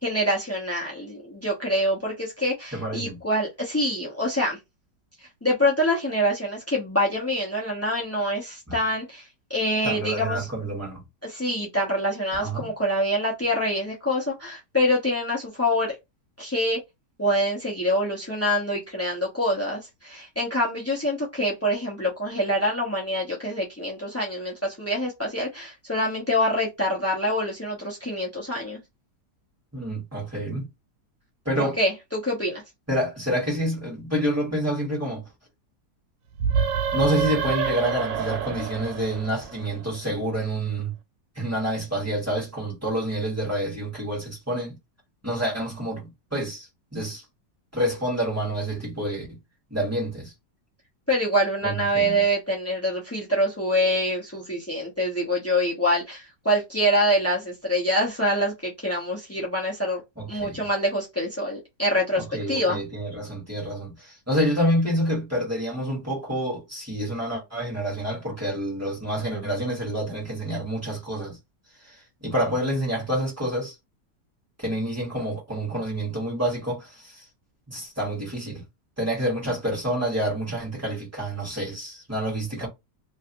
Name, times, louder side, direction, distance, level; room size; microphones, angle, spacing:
voice 1, 0.0-4.6 5.4-10.5 11.2-15.9 16.4-16.8 17.2-28.8 31.6-32.6 51.1-60.0 60.3-62.8, equal, 25° left, 0.3 m, -25 dB
voice 2, 2.7-3.2 8.7-8.8 9.8-11.0 12.4-12.7 29.7-30.7 31.4-31.8 32.9-35.2 36.9-40.9 41.3-44.7 45.2-46.7 46.9-47.2 47.7-49.3 49.7-50.3 51.6-52.2 60.2-60.6 62.2-71.4 72.2-73.7 74.6-77.1 77.7-78.6 79.0-82.7, right 1 dB, 10° right, 1.4 m, -28 dB
sound 1, 36.3-40.0, right 7 dB, 85° right, 1.2 m, -27 dB
3.1 x 2.5 x 2.9 m
omnidirectional pair, 1.9 m